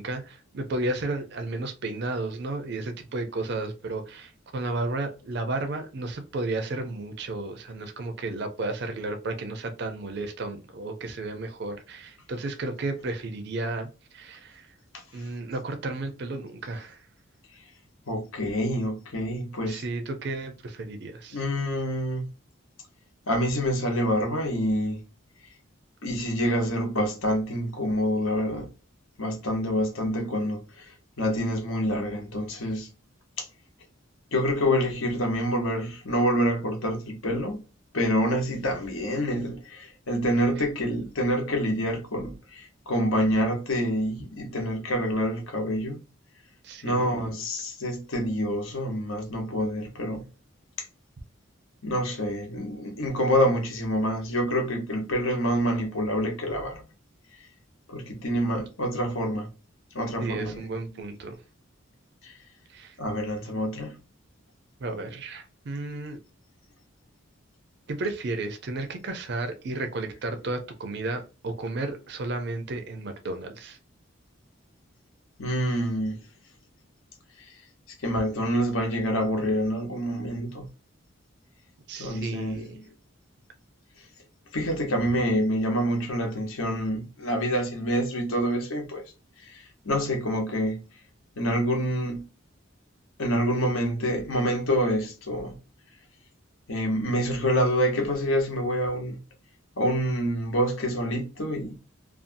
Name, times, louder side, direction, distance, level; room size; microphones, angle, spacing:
voice 1, 0.0-14.7 15.1-17.0 19.6-21.4 46.6-47.2 60.2-61.4 62.7-62.9 64.8-66.2 67.9-73.8 81.9-82.8, right 2 dB, 55° right, 0.5 m, -33 dB
voice 2, 18.1-19.8 21.3-22.3 23.3-25.0 26.0-28.7 29.2-32.9 33.4-33.5 34.3-37.6 37.9-46.0 46.8-50.2 51.8-56.8 57.9-59.5 59.9-60.7 62.2-62.3 63.0-64.0 75.4-76.2 78.0-80.7 82.0-82.8 84.5-89.0 89.4-90.8 91.4-92.2 93.2-95.6 96.7-99.2 99.8-101.8, equal, 80° left, 1.0 m, -27 dB
2.6 x 2.3 x 2.5 m
head